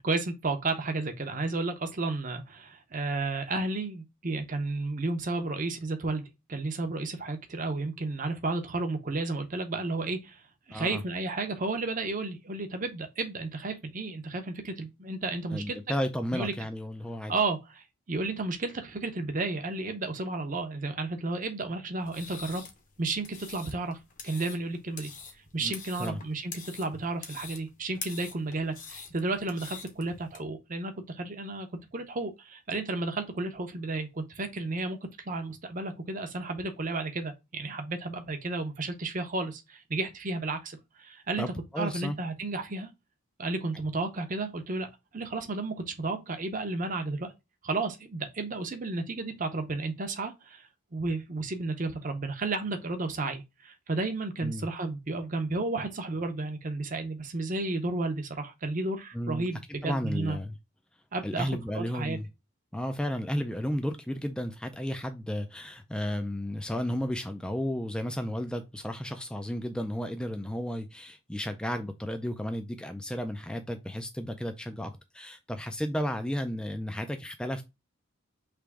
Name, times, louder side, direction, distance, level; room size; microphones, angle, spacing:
voice 1, 0.0-10.4 10.7-15.8 16.3-16.5 17.3-22.6 23.0-24.0 24.2-25.1 25.5-31.7 31.9-35.0 35.3-41.5 41.8-42.9 43.4-44.9 45.1-47.3 47.6-60.4 61.1-62.2, right 3 dB, 35° right, 0.6 m, -32 dB
voice 2, 10.7-11.0 15.5-17.3 25.6-25.7 26.0-26.2 41.4-42.2 54.4-54.6 59.1-59.5 59.8-60.6 61.2-62.3 62.7-77.6, equal, 5° left, 0.3 m, -33 dB
sound 1, 22.0-30.4, left 5 dB, 35° left, 0.8 m, -45 dB
3.4 x 3.0 x 4.7 m
head